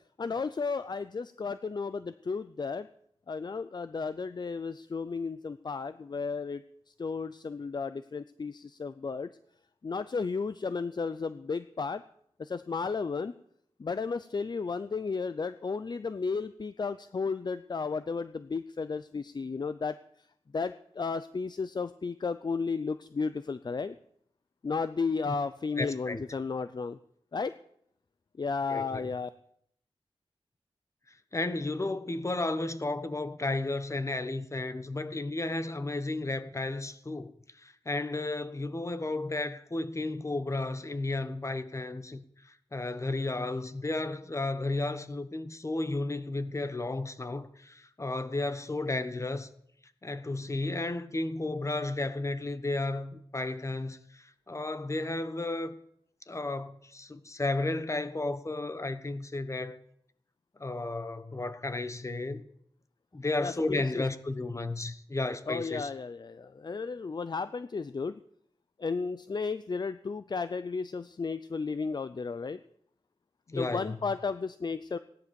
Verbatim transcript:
And also, I just got to know about the truth that uh, you know uh, the other day I was roaming in some park where it stored some uh, different species of birds. Not so huge. I mean, so it's a big park. It's a smaller one. But I must tell you one thing here that only the male peacocks hold that uh, whatever the big feathers we see. You know that that uh, species of peacock only looks beautiful, correct? Not the uh, That's female ones, if right. I'm not wrong, right? Right, Yeah, right. yeah. And you know, people always talk about tigers and elephants, but India has amazing reptiles too. And uh, you know about that co- king cobras, Indian pythons, uh, gharials. They are uh, gharials looking so unique with their long snout. Uh, they are so dangerous uh, to see. And king cobras, definitely they are pythons. Uh, they have uh, uh, s- several type of, uh, I think, say that uh, what can I say? They are Yeah, so dangerous species. to humans. Yeah, Oh yeah, spices. yeah, yeah, yeah. And then what happens is, dude, in snakes there are two categories of snakes were living out there. All right, the Yeah, one yeah. part of the snakes are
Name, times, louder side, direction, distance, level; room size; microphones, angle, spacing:
voice 1, 0.2-2.9 3.3-6.6 7.0-9.3 9.8-12.0 12.4-13.3 13.8-20.0 20.5-23.9 24.6-27.0 27.3-27.5 28.4-29.3 63.4-64.0 65.5-68.2 68.8-72.6 73.6-75.0, left 4 dB, 50° left, 0.5 m, -33 dB
voice 2, 25.8-26.2 28.7-29.1 31.3-49.5 50.0-55.8 56.3-59.8 60.6-62.5 63.1-65.9 73.5-74.0, left 2 dB, 30° left, 1.2 m, -33 dB
16.5 x 10.5 x 7.0 m
wide cardioid pair, 90°, 10 cm